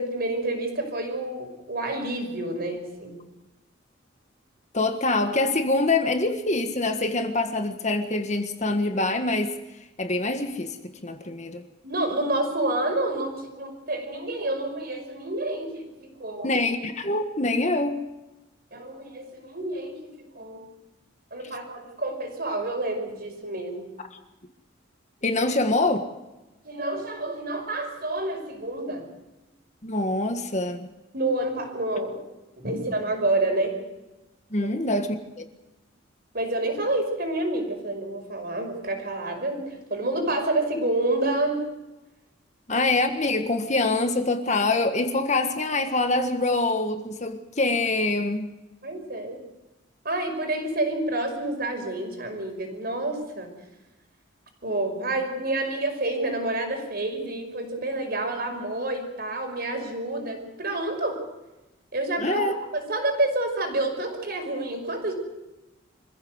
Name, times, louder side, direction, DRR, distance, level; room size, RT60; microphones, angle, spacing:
voice 1, 0.0-3.2 11.8-16.5 18.7-20.7 21.3-23.9 26.6-29.1 31.1-32.2 32.5-33.8 34.6-34.7 36.3-41.6 48.8-49.4 50.0-53.5 54.6-61.2 61.9-65.1, right 2 dB, 50° right, 4 dB, 5.5 m, -28 dB
voice 2, 4.7-9.6 10.0-10.8 11.0-11.6 16.4-18.0 25.2-26.1 29.8-30.9 34.5-35.4 42.7-48.5 62.2-62.5, left 2 dB, 35° left, 7 dB, 1.6 m, -25 dB
25.0 x 15.5 x 8.1 m, 1.0 s
head